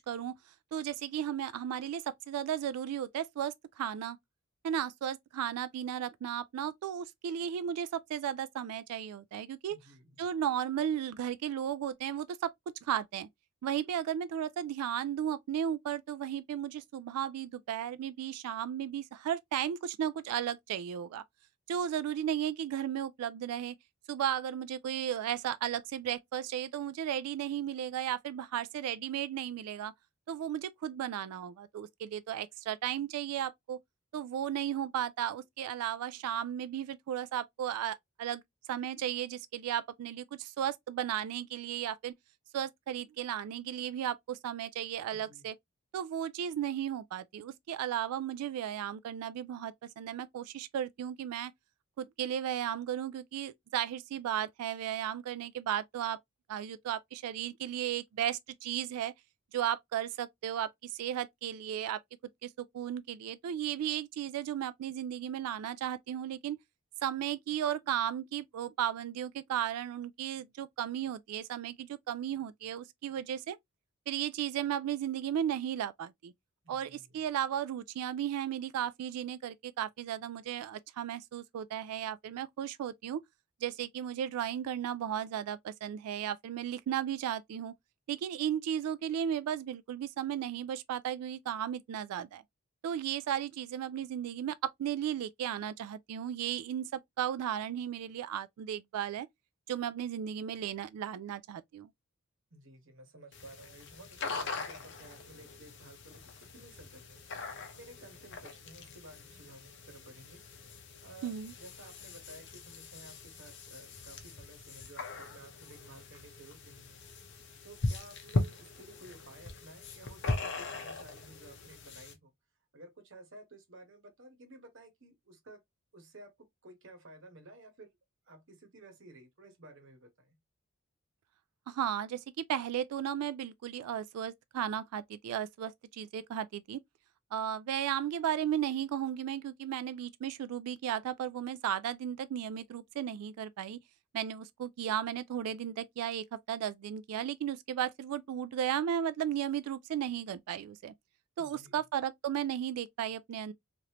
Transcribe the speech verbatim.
करूँ, तो जैसे कि हमें हमारे लिए सबसे ज़्यादा ज़रूरी होता है स्वस्थ खाना, है ना? स्वस्थ खाना-पीना रखना अपना, तो उसके लिए ही मुझे सबसे ज़्यादा समय चाहिए होता है क्योंकि जी, जो नॉर्मल घर के लोग होते हैं, वो तो सब कुछ खाते हैं। वहीं पे अगर मैं थोड़ा-सा ध्यान दूँ अपने ऊपर, तो वहीं पे मुझे सुबह भी, दोपहर में भी, शाम में भी, हर टाइम कुछ ना कुछ अलग चाहिए होगा। जो ज़रूरी नहीं है कि घर में उपलब्ध रहे। सुबह अगर मुझे कोई ऐसा अलग से ब्रेकफ़ास्ट चाहिए, तो मुझे रेडी नहीं मिलेगा या फिर बाहर से रेडीमेड नहीं मिलेगा, तो वो मुझे खुद बनाना होगा। तो उसके लिए तो एक्स्ट्रा टाइम चाहिए आपको, तो वो नहीं हो पाता। उसके अलावा शाम में भी फिर थोड़ा-सा आपको अ, अलग समय चाहिए जिसके लिए आप अपने लिए कुछ स्वस्थ बनाने के लिए या फिर स्वस्थ खरीद के लाने के लिए भी आपको समय चाहिए अलग जी, से। तो वो चीज़ नहीं हो पाती। उसके अलावा मुझे व्यायाम करना भी बहुत पसंद है। मैं कोशिश करती हूँ कि मैं खुद के लिए व्यायाम करूँ क्योंकि ज़ाहिर-सी बात है व्यायाम करने के बाद तो आप अ, ये तो आपके शरीर के लिए एक बेस्ट चीज़ है जो आप कर सकते हो आपकी सेहत के लिए, आपके खुद के सुकून के लिए। तो ये भी एक चीज़ है जो मैं अपनी ज़िंदगी में लाना चाहती हूँ, लेकिन समय की और काम की अ, पाबंदियों के कारण उनकी जो कमी होती है, समय की जो कमी होती है उसकी वज़ह से फिर ये चीज़ें मैं अपनी ज़िंदगी में नहीं ला पाती। और जी, इसके अलावा रुचियाँ भी हैं मेरी काफ़ी जिन्हें करके काफ़ी ज़्यादा मुझे अच्छा महसूस होता है या फिर मैं खुश होती हूँ। जैसे कि मुझे ड्राइंग करना बहुत ज़्यादा पसंद है या फिर मैं लिखना भी चाहती हूँ। लेकिन इन चीज़ों के लिए मेरे पास बिल्कुल भी समय नहीं बच पाता क्योंकि काम इतना ज़्यादा है। तो ये सारी चीज़ें मैं अपनी ज़िंदगी में अपने लिए लेके आना चाहती हूँ। ये इन सब का उदाहरण ही मेरे लिए आत्म देखभाल है, जो मैं अपनी ज़िंदगी में लेना लाना चाहती हूँ। जी, जी, मैं समझ पा रहा हूँ। ये बहुत अच्छी बात है कि आप अपने आत्म देख देखभाल पर इतनी सतर्क हैं। मेरे एक अंतिम प्रश्न है, उसके बाद हम सुझावों की तरफ बढ़ेंगे। अ, हुँ। जैसा आपने बताया कि समस्याएँ आपके साथ अ, काफ़ी समय से हैं, जो आपको अपना आत्म देखभाल करने से रोक रही हैं। तो क्या आपने इसके लिए कोई उपाय अपनाए? या हो सकता है कोई कार्यशैली हो जो आपने बनाई हो? अगर कुछ ऐसा है तो इस बारे में बताओ और ये भी बताएँ कि उसका उससे आपको कोई क्या फ़ायदा मिला या फिर आपकी स्थिति वैसे ही रही? थोड़ा इस बारे में भी बताएँ। हाँ, जैसे कि पहले तो ना मैं बिल्कुल ही अस्वस्थ खाना खाती थी, अस्वस्थ चीज़ें खाती थी। अ, व्यायाम के बारे में नहीं कहूँगी मैं क्योंकि मैंने बीच में शुरू भी किया था पर वो मैं ज़्यादा दिन तक नियमित रूप से नहीं कर पाई। मैंने उसको किया, मैंने थोड़े दिन तक किया, एक हफ्ता दस दिन किया लेकिन उसके बाद फिर वो टूट गया, मैं मतलब नियमित रूप से नहीं कर पाई उसे। तो जी, उसका फ़र्क तो मैं नहीं देख पाई अपने अं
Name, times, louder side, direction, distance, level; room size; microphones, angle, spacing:
voice 1, 0.7-4.2 4.6-9.8 10.2-12.5 12.8-13.3 13.6-21.2 21.7-23.8 24.1-29.9 30.3-33.8 34.1-38.4 38.7-42.1 42.5-45.5 45.9-51.5 52.0-56.2 56.5-59.1 59.5-62.0 62.4-66.6 67.0-73.6 74.1-76.3 76.7-83.2 83.6-87.7 88.1-92.4 92.8-99.3 99.7-101.9 111.2-111.5 131.7-136.8 137.3-143.8 144.1-150.9 151.4-153.5, right 10 dB, 90° right, 0.3 m, -35 dB
voice 2, 9.7-10.1 45.1-45.5 76.6-77.2 102.5-107.2 107.7-110.4 111.0-111.3 111.6-117.0 117.6-122.3 122.7-125.6 125.9-126.4 126.6-127.9 128.3-130.4 151.4-151.8, right 2 dB, 55° right, 1.1 m, -54 dB
Stomach squelch, 103.3-122.1, left 2 dB, 55° left, 0.7 m, -40 dB
3.2 x 2.5 x 2.8 m
head